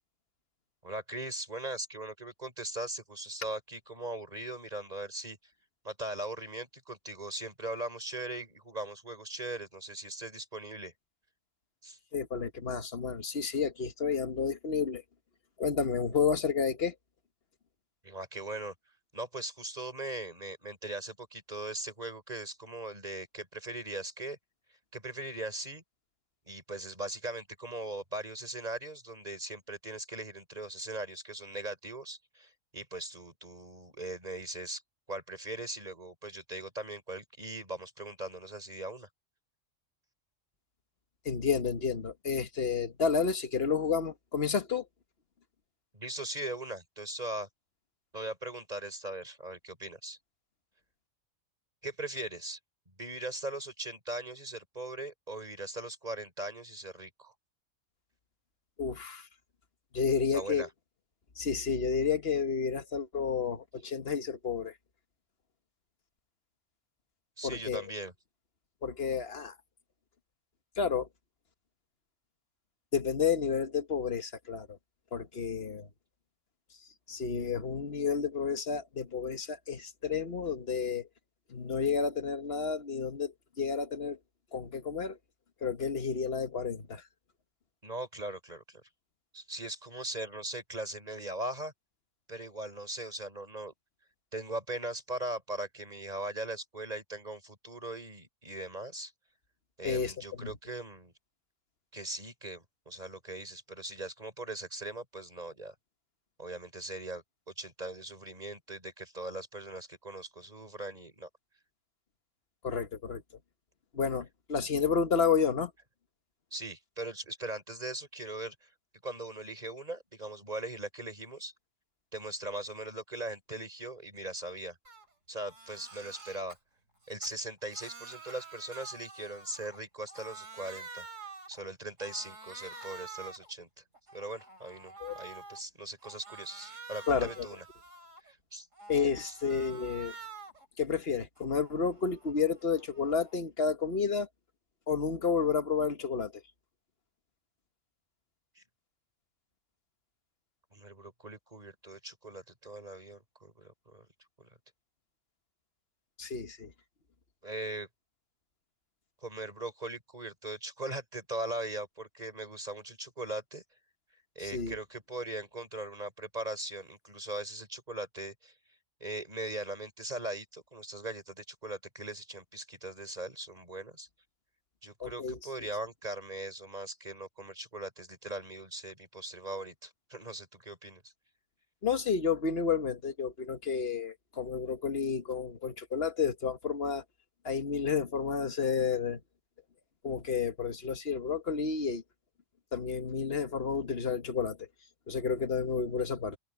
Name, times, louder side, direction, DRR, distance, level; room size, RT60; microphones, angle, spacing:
voice 1, 0.8-5.4 5.8-10.9 11.8-12.0 18.0-18.7 19.1-24.4 24.9-25.8 26.5-34.8 35.1-39.1 45.9-47.5 48.1-50.2 51.8-52.6 52.9-57.3 60.3-60.7 67.4-68.1 87.8-88.8 89.3-91.7 92.3-93.7 94.3-99.1 99.8-101.1 101.9-105.7 106.4-107.2 107.6-111.3 116.5-118.7 119.0-121.5 122.1-124.8 125.3-126.6 127.1-131.1 131.5-133.7 134.1-137.6 138.2-138.7 139.2-139.4 148.6-148.7 150.7-154.1 154.4-154.5 157.4-157.9 159.2-163.6 164.4-168.5 169.0-174.1 174.8-181.1, right 2 dB, 30° right, 5.7 m, -40 dB
voice 2, 12.1-15.0 15.6-16.9 41.2-44.9 58.8-59.3 59.9-60.7 61.4-64.7 67.4-67.8 68.8-69.5 70.8-71.1 72.9-74.8 75.1-75.9 77.1-81.1 81.5-84.2 84.5-85.2 85.6-87.0 99.8-100.5 112.6-113.2 113.9-115.7 135.0-135.2 137.1-137.5 138.9-140.1 140.8-144.3 144.9-146.4 156.2-156.7 164.4-164.7 175.0-175.4 181.8-187.0 187.4-189.2 190.0-192.0 192.7-194.7 195.1-196.4, left 6 dB, 50° left, 1.6 m, -31 dB
Crying sobbing, 124.8-125.1 125.4-126.6 127.0-129.8 130.1-131.6 132.0-133.5 133.9-135.6 136.0-138.3 138.7-140.7 141.0-143.4, right 4 dB, 70° right, 4.1 m, -49 dB
open air
omnidirectional pair, 1.4 m